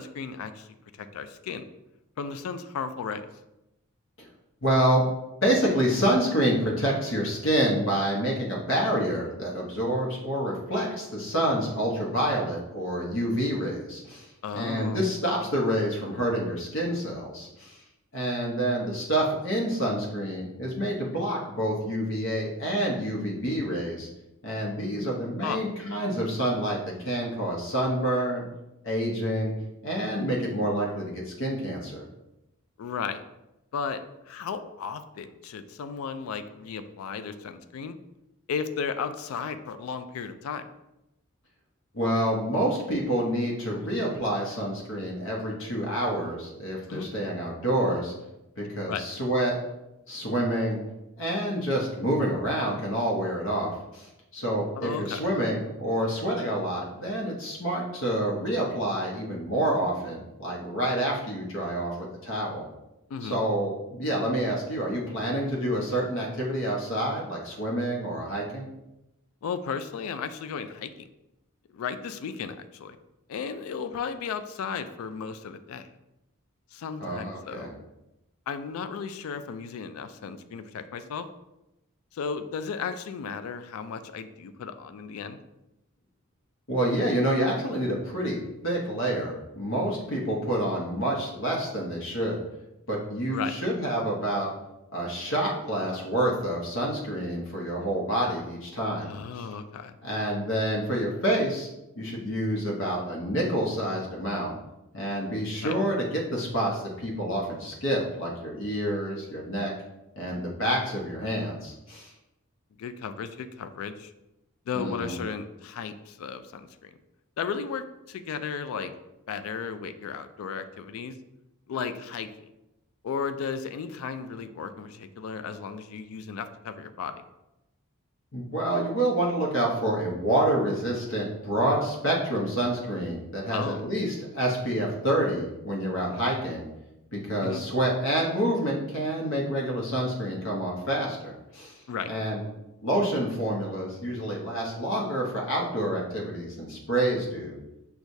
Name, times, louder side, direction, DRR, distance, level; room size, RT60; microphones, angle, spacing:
voice 1, 0.0-1.6 2.2-3.3 14.4-15.1 25.4-25.6 32.8-33.2 33.7-34.0 34.3-38.0 38.5-40.6 46.9-47.1 48.9-49.0 54.8-55.2 63.1-63.4 69.4-71.1 71.7-73.0 73.3-75.9 76.7-77.8 78.5-81.3 82.1-85.4 93.3-93.5 99.0-99.9 105.6-105.7 112.8-114.1 114.7-116.9 117.4-118.9 119.3-121.1 121.7-122.5 123.0-127.2 133.5-133.9 137.4-137.6 141.9-142.1, left 6 dB, 85° left, 10 dB, 0.3 m, -34 dB
voice 2, 4.6-5.1 5.4-14.3 14.5-17.8 18.1-24.1 24.4-28.5 28.8-29.5 29.8-32.0 41.9-48.1 48.6-49.5 50.1-50.8 51.2-62.6 63.2-68.7 77.0-77.7 86.7-88.4 88.6-92.4 92.9-94.5 94.9-99.1 100.0-101.7 102.0-104.5 104.9-109.7 110.2-112.1 114.7-115.2 128.3-136.7 137.1-141.8 142.1-142.4 142.8-147.6, right 1 dB, 60° left, -2 dB, 0.9 m, -28 dB
6.2 x 2.3 x 2.7 m, 0.92 s
head